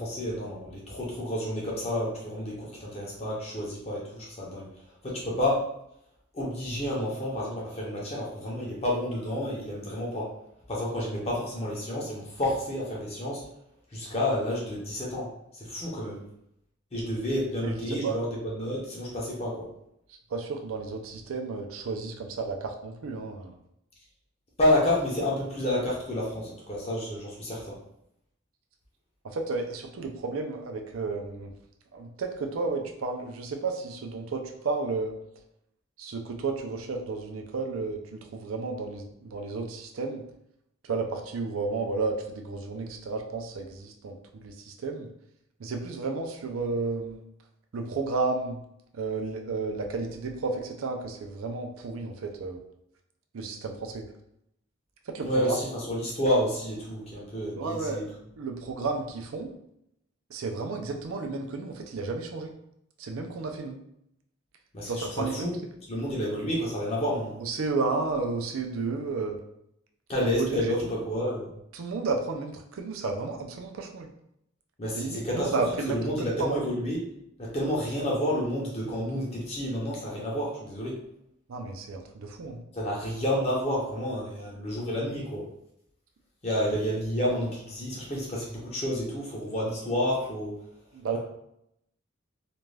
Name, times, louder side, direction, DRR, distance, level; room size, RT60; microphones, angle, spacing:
voice 1, 0.0-4.7 5.0-5.7 6.3-10.3 10.7-13.5 13.9-16.2 16.9-19.7 24.6-27.8 55.2-58.1 64.7-65.6 65.9-67.4 70.1-71.5 74.8-75.5 75.9-77.0 77.4-81.0 82.7-85.5 86.4-90.6, left 1 dB, 30° left, -4 dB, 0.6 m, -30 dB
voice 2, 17.6-18.2 20.3-23.6 29.2-31.5 31.9-35.1 36.0-40.2 40.8-45.1 45.6-47.2 47.7-48.6 48.9-52.6 53.3-54.1 55.1-55.6 57.5-58.0 58.4-59.5 60.3-62.6 63.0-63.8 64.8-65.5 67.4-69.4 70.2-70.9 71.7-74.1 74.9-76.6 81.5-82.6 90.9-91.2, right 3 dB, 85° right, 4 dB, 0.4 m, -32 dB
2.5 x 2.2 x 3.1 m, 0.77 s
head